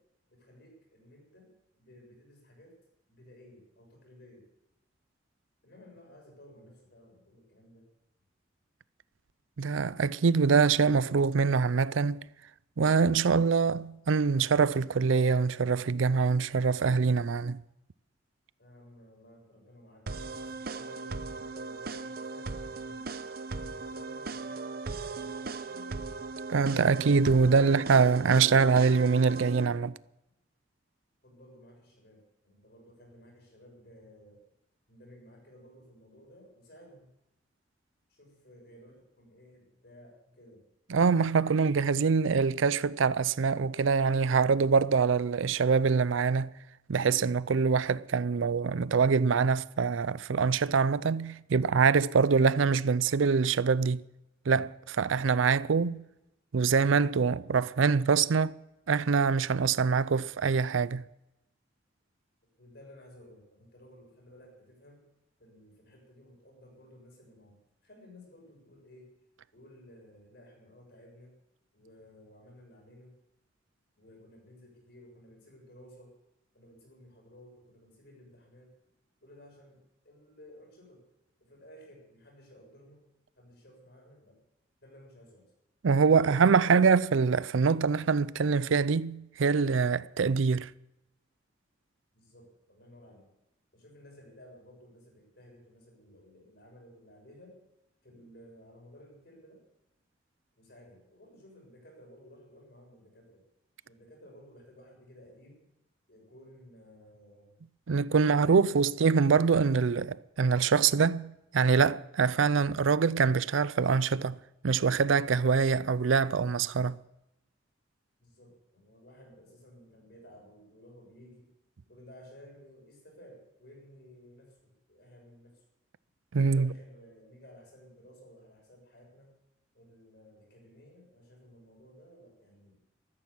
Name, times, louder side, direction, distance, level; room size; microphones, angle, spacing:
voice 1, 0.3-1.5 1.8-2.8 3.1-4.4 5.6-7.8 18.6-23.1 23.5-26.1 31.2-34.4 34.9-37.1 38.1-40.6 62.6-65.1 65.4-69.1 69.5-71.3 71.7-73.1 74.0-76.1 76.5-78.7 79.2-79.8 80.0-81.0 81.4-83.0 83.4-84.4 84.8-85.5 86.1-86.8 92.1-93.3 93.7-97.5 98.0-99.6 100.6-103.4 103.8-105.6 106.1-107.5 108.1-109.0 118.2-121.5 121.9-125.6 126.4-129.3 129.7-132.8, equal, 55° left, 6.9 m, -55 dB
voice 2, 9.6-12.2 12.8-17.6 26.5-29.9 40.9-46.5 46.9-54.0 54.5-56.0 56.5-58.5 58.9-61.0 85.8-90.7 107.9-114.4 114.6-117.0 126.3-126.7, right 5 dB, 80° right, 0.5 m, -24 dB
sound 1, 20.1-29.7, right 3 dB, 50° right, 0.7 m, -38 dB
14.0 x 13.5 x 7.1 m
head